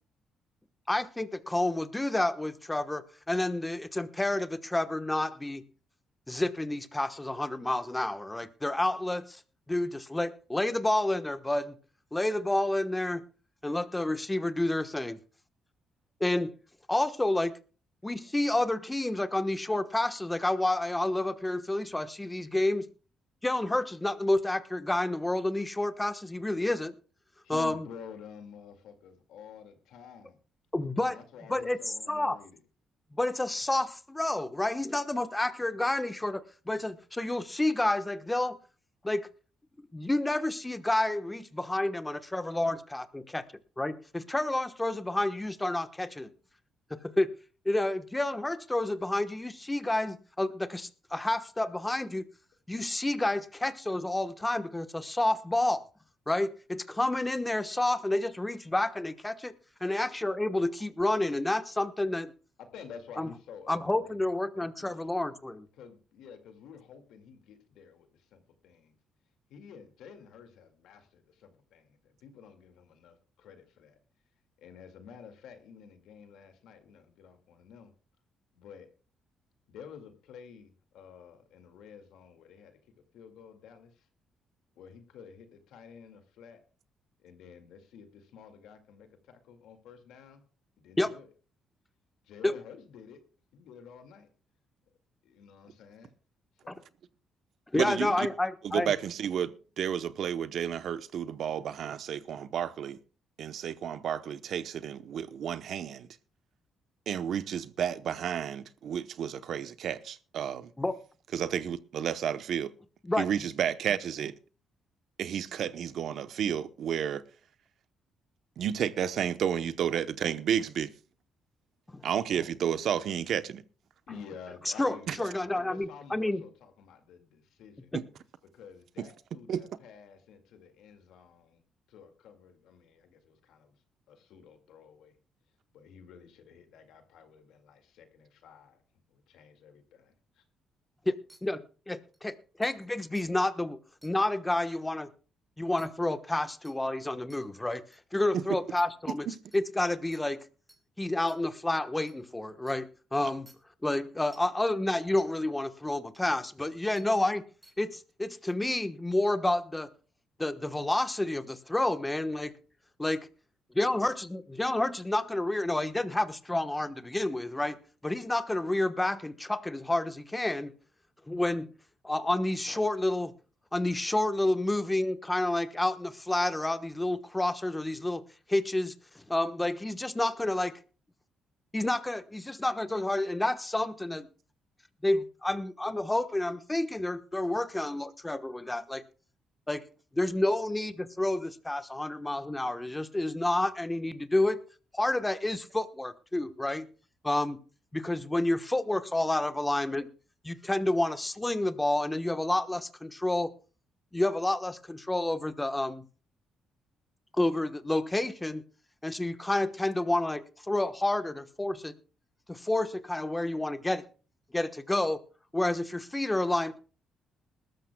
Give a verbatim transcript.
I think that Cohen will do that with Trevor, and then the, it's imperative that Trevor not be zipping these passes one hundred miles an hour. Like, their outlets, dude, just lay, lay the ball in there, bud. Lay the ball in there and let the receiver do their thing. And also, like, we see other teams, like, on these short passes. Like, I, I live up here in Philly, so I see these games. Jalen Hurts is not the most accurate guy in the world on these short passes. He really isn't. Um, throw them motherfuckers all the time. But but it's soft. But it's a soft throw, right? He's not the most accurate guy in these short. But it's a, so you'll see guys like they'll like you never see a guy reach behind him on a Trevor Lawrence pass and catch it, right? If Trevor Lawrence throws it behind you, you just are not catching it. You know, if Jalen Hurts throws it behind you, you see guys uh, like a, a half step behind you. You see guys catch those all the time because it's a soft ball, right? It's coming in there soft, and they just reach back and they catch it, and they actually are able to keep running, and that's something that I think that's why I'm, so I'm hoping they're working on Trevor Lawrence with him. Cause, yeah, because we're hoping he gets there with the simple things. He and Jalen Hurts has mastered the simple things, and people don't give him enough credit for that. And as a matter of fact, even in the game last night, we're not going to get off one of them, but there was a play uh, in the red zone where they had to kick a field goal, Dallas, where he could have hit the tight end in a flat, and then let's see if this smaller guy can make a tackle on first down. He didn't yep. do it. Jalen yep. Hurts did it. He did it all night. You know what I'm saying? Yeah, no, you, I, I we'll go I, back and see what there was a play where Jalen Hurts threw the ball behind Saquon Barkley, and Saquon Barkley takes it in with one hand and reaches back behind, which was a crazy catch. Um, because I think he was on the left side of the field. Right. He reaches back, catches it, and he's cutting, he's going upfield, where you take that same throw and you throw that to Tank Bigsby. I don't care if you throw it soft, he ain't catching it. Yeah, sure, I mean, sure. No, no. I mean, I mean, talking about the decision because that threw that pass into the end zone to a cover. I mean, I guess it was kind of a pseudo throwaway, but he really should have hit that guy. Probably would have been like second and five. It would change everything. Yeah, no, yeah, T- Tank Bigsby's not the not a guy you want to you want to throw a pass to while he's on the move, right? If you're going to throw a pass to him, it's it's got to be like he's out in the flat waiting for it, right? Um, like uh, other than that, you don't really want to throw him a pass. But yeah, no, I it's it's to me more about the the, the velocity of the throw, man. Like like Jalen Hurts, Jalen Hurts is not going to rear. No, he doesn't have a strong arm to begin with, right? But he's not going to rear back and chuck it as hard as he can when uh, on these short little on these short little moving kind of like out in the flat or out these little crossers or these little hitches. Um, like he's just not going to like. He's not gonna. He's just not gonna throw it hard, and that's something that they. I'm. I'm hoping. I'm thinking they're. They're working on Trevor with that. Like, like there's no need to throw this pass one hundred miles an hour. There just is not any need to do it. Part of that is footwork too, right? Um, because when your footwork's all out of alignment, you tend to want to sling the ball, and then you have a lot less control. You have a lot less control over the um. over the location. And so you kind of tend to want to like throw it harder to force it, to force it kind of where you want to get it, get it to go. Whereas if your feet are aligned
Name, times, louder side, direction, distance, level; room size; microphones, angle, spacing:
voice 1, 0.9-5.6 6.3-9.4 9.7-11.7 12.1-13.2 13.6-15.2 16.2-16.5 16.9-17.6 18.0-22.9 23.4-26.9 27.5-27.9 30.7-31.2 31.5-31.8 32.1-32.4 33.1-38.6 39.0-39.3 39.9-43.4 43.8-46.3 46.9-47.3 47.6-52.2 52.7-55.8 56.3-59.5 59.8-62.3 63.2-63.3 63.7-65.7 91.0-91.1 92.4-92.5 96.7-96.8 97.7-98.9 110.8-111.0 113.0-113.3 121.9-122.0 124.8-126.4 141.1-141.2 141.4-145.1 145.6-147.8 148.1-149.3 149.5-150.4 151.0-153.5 153.8-157.4 157.8-159.9 160.4-162.5 163.0-163.3 163.8-167.8 168.0-170.7 171.3-171.7 172.0-173.3 173.7-178.2 178.5-180.8 181.7-184.3 185.0-189.0 189.7-189.8 190.1-194.6 194.9-196.9 197.2-197.6 197.9-200.1 200.4-203.5 204.1-206.0 207.4-208.6 209.0-211.9 212.5-214.0 214.5-215.2 215.5-216.8, left 1 dB, 15° left, 1.2 m, -29 dB
voice 2, 27.4-30.4 31.0-32.6 59.8-60.0 62.6-64.3 64.5-64.9 65.7-69.0 69.5-74.0 74.6-77.9 78.5-78.9 79.7-82.8 83.1-84.1 84.8-86.6 87.2-90.4 90.8-91.3 92.2-93.2 93.5-94.3 95.2-96.1 96.6-96.9 124.1-128.0 128.5-131.6 131.9-133.7 134.1-135.2 135.7-138.8 139.1-140.4, left 7 dB, 85° left, 2.1 m, -50 dB
voice 3, 97.7-98.3 98.6-103.0 103.4-106.1 107.1-110.7 111.3-112.7 113.2-114.3 115.2-117.2 118.6-120.9 122.0-123.6 125.1-125.2 127.9-128.0 129.0-129.1 129.5-129.6 148.3-148.4, right 9 dB, 65° right, 0.8 m, -31 dB
sound 1, 141.3-141.4 142.1-142.2 142.6-142.7 143.1-143.3 144.0-144.1 145.8-145.9 146.6-146.8 147.3-147.4 147.9-148.0 148.8-148.9 149.5-149.6 150.1-150.2 150.7-150.8 151.3-151.4 152.1-152.2 152.7-152.8 153.5-153.6 154.3-154.5 155.2-155.3 156.1-156.2 157.0-157.1 157.6-157.8 158.3-158.5, right 1 dB, 10° right, 3.4 m, -57 dB
21.0 x 13.0 x 2.3 m
cardioid pair, 90°, 0 cm